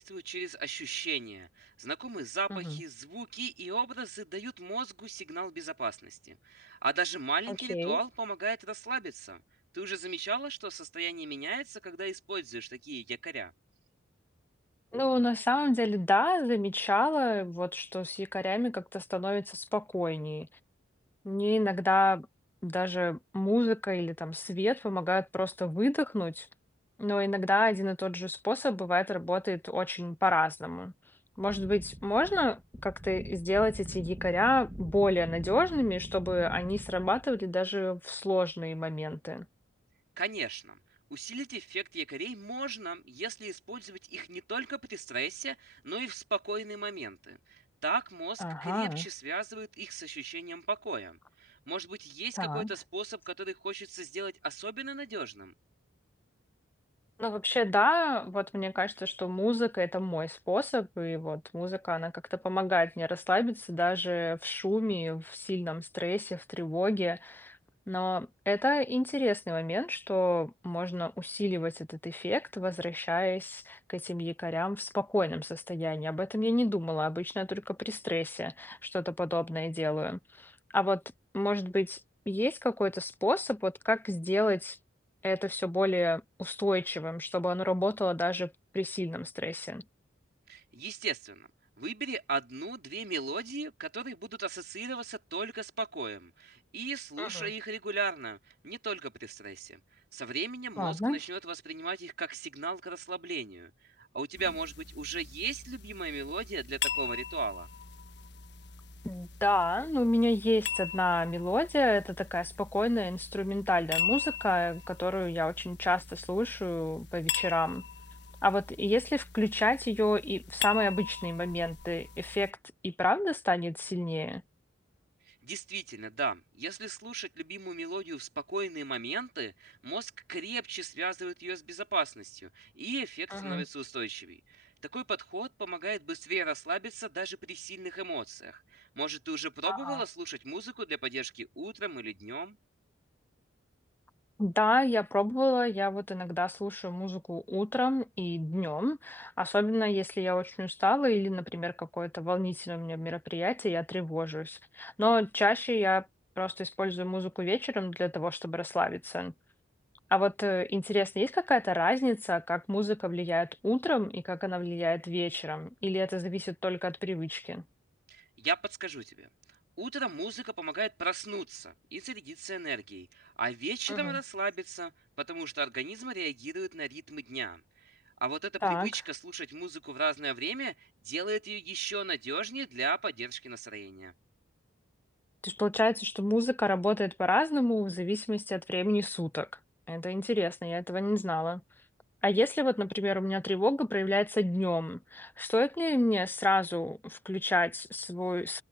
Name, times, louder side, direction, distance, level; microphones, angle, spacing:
voice 1, 0.0-9.4 9.7-13.5 40.2-40.8 41.1-55.5 90.5-91.5 91.8-98.4 98.6-99.8 100.1-103.7 104.0-107.7 125.3-142.6 168.1-169.3 169.8-174.9 175.2-177.9 178.2-180.7 181.0-184.1, right 4 dB, 50° right, 4.3 m, -36 dB
voice 2, 7.5-8.0 14.9-20.5 21.2-22.3 22.6-26.5 27.0-30.9 31.4-39.5 48.4-49.0 52.4-52.7 57.2-67.6 67.9-81.0 81.3-82.0 82.3-84.8 85.2-89.8 97.2-97.5 100.8-101.2 109.0-117.8 118.4-122.6 122.8-124.4 133.3-133.6 139.7-140.0 144.4-156.1 156.4-159.3 160.1-167.6 173.9-174.2 178.6-178.9 185.4-189.5 189.9-191.6 192.2-198.6, left 1 dB, 10° left, 0.6 m, -30 dB
sound 1, 31.4-37.4, equal, 20° right, 1.6 m, -44 dB
sound 2, 104.4-122.5, left 9 dB, 55° left, 1.4 m, -39 dB
head